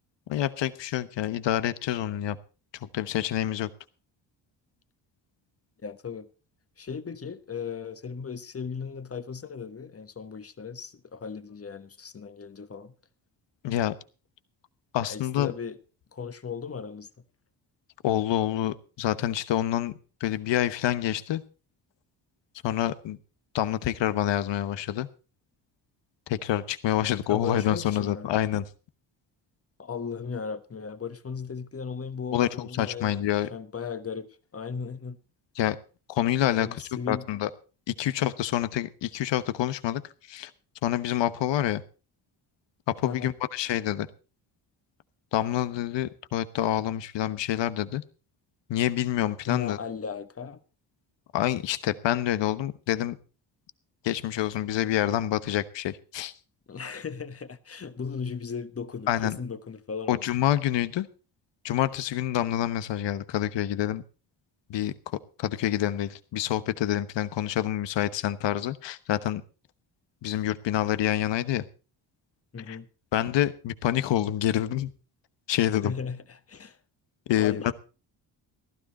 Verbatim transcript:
Ama yapacak bir şey yok ya. İdare edeceğiz onu yap. Çok da bir seçeneğimiz yoktu. Ya tabii. Şey peki, e, senin bu eski sevgilinin de tayfası ne dedi en son bu işlere s- halledince, yani üstesinden gelince falan? Ya Ya aslında ekstra bir konuşma oldu mu aranızda? oldu oldu. Zaten işte ondan böyle bir ay falan geçti. Sonra Damla tekrar bana yazmaya başladı. Tekrar çıkmaya başladık o Ha, olaydan barışmak sonra için zaten. mi? Aynen. Allah'ım ya Rabbim ya. Barışmanızı tetikleyen olayın bu Olay çok olduğunu ya, saçmaydı ya. yani bayağı garip. Aynen aynen. Ya konuyla Yani alakası yok senin, aslında. iki üç hafta sonra tek iki üç hafta konuşmadık. Sonra bizim Apo var ya. Apo bir gün aha, bana şey dedi. Damla dedi tuvalette ağlamış falan bir şeyler dedi. Niye bilmiyorum ne falan dedi. alaka? Ay işte ben de öyle oldum. Dedim geçmiş olsun bize bir yerden batacak bir şey. Bunun ucu bize dokunur. Aynen. Kesin dokunur falan O oldu. cuma günüydü. Cumartesi günü Damla'dan mesaj geldi. Kadıköy'e gidelim. Bir ko- Kadıköy'e gidelim değil. Bir sohbet edelim falan konuşalım müsaitsen tarzı. Zaten bizim yurt binaları yan yanaydı ya. Hı hı. Ben de bir panik oldum gerildim. Şey dedim. "E, ben Hayır.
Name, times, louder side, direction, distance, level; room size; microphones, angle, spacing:
voice 1, 0.3-2.4 2.8-3.7 13.6-13.9 14.9-15.5 18.0-19.9 20.2-21.4 22.6-23.2 23.5-25.1 26.3-28.6 32.3-33.5 35.6-35.8 36.1-37.5 37.9-40.0 40.3-40.5 40.8-41.8 42.9-44.1 45.3-48.0 48.7-49.8 51.3-53.2 54.0-56.3 59.1-59.4 60.1-61.1 61.6-64.0 64.7-64.9 65.4-69.4 70.2-71.6 72.7-72.8 73.1-74.9 75.5-75.9 77.3-77.6, left 12 dB, 75° left, 1.1 m, -27 dB
voice 2, 5.8-6.3 6.8-12.9 15.0-15.8 16.1-17.1 27.3-28.3 29.8-33.1 33.5-35.2 36.6-37.3 43.0-43.4 49.5-50.6 56.7-60.2 72.5-72.9 75.8-76.8 77.3-77.7, left 6 dB, 30° left, 1.3 m, -37 dB
15.0 x 12.5 x 4.2 m
cardioid pair, 80°, 44 cm